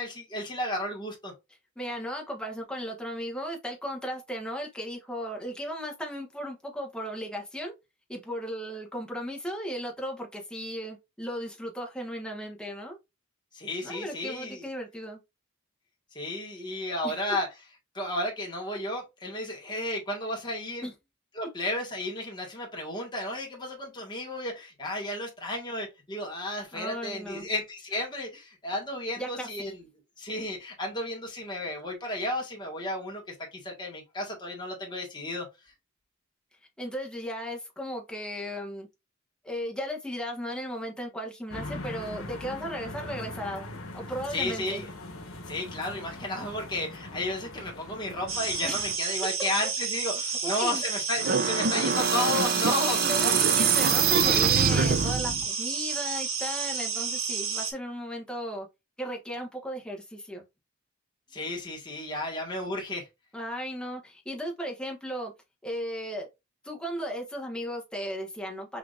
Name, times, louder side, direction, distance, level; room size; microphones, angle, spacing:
voice 1, 0.0-1.3 13.5-14.7 16.1-17.5 17.9-20.9 21.3-29.8 30.2-35.5 44.3-44.9 45.5-53.0 61.3-63.1, left 1 dB, 20° left, 1.6 m, -33 dB
voice 2, 1.8-7.7 8.1-13.0 13.8-15.2 17.0-17.1 20.8-20.9 26.7-27.5 29.2-29.7 36.8-38.9 39.4-44.8 48.6-48.9 49.4-49.5 50.4-50.8 52.8-58.7 59.0-60.4 63.3-65.3 65.6-66.3 66.6-68.8, equal, 5° left, 1.2 m, -36 dB
sound 1, 41.5-48.9, left 2 dB, 75° left, 1.1 m, -41 dB
sound 2, 48.3-57.7, right 5 dB, 70° right, 1.7 m, -31 dB
sound 3, 51.2-55.4, right 6 dB, 50° right, 0.6 m, -24 dB
5.8 x 2.9 x 2.5 m
head